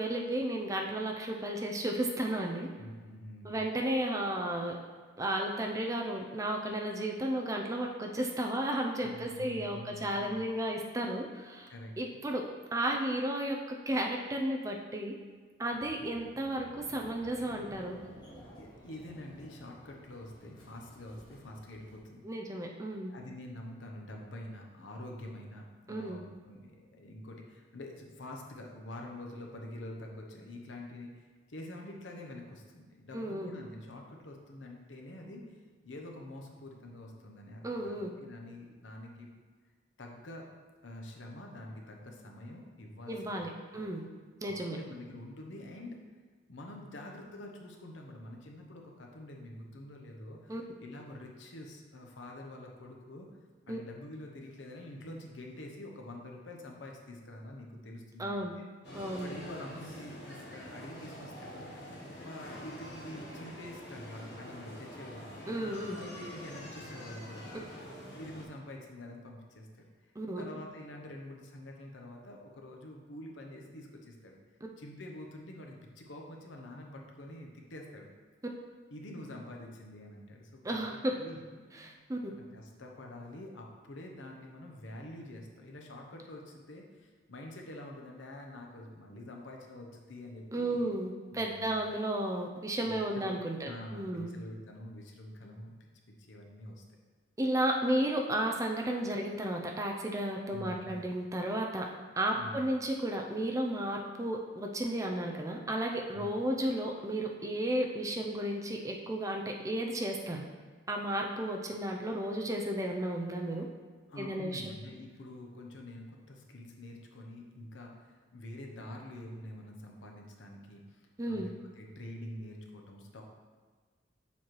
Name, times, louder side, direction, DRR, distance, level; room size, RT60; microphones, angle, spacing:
voice 1, 0.0-2.7 3.4-4.8 5.2-15.2 15.6-18.0 22.2-23.1 25.9-26.2 33.1-33.5 37.6-38.1 43.1-44.1 44.4-44.8 50.5-50.6 53.7-53.8 58.2-58.5 58.9-59.4 65.5-66.0 70.2-70.4 80.6-81.2 81.8-82.2 90.5-94.3 97.4-101.9 102.2-110.4 110.9-113.7 114.2-114.7 121.2-121.5, right 1 dB, 15° right, 1 dB, 0.4 m, -33 dB
voice 2, 2.8-3.6 9.0-10.3 11.7-12.0 18.6-22.2 23.1-35.4 35.8-39.3 40.0-40.5 40.8-43.5 44.4-46.0 46.5-53.3 53.7-58.5 59.2-61.8 62.1-65.4 65.9-67.4 68.1-70.1 70.4-74.4 74.8-78.1 78.9-82.0 82.3-90.9 91.4-91.9 92.9-93.3 93.6-95.8 96.3-96.8 100.5-101.0 102.3-102.6 106.1-106.3 114.1-121.5 121.8-123.2, left 1 dB, 75° left, 1 dB, 0.8 m, -46 dB
sound 1, 15.7-22.0, equal, 20° left, 1.1 m, -54 dB
sound 2, 58.8-68.4, equal, 55° left, 1.2 m, -46 dB
7.1 x 4.5 x 3.1 m, 1.5 s
head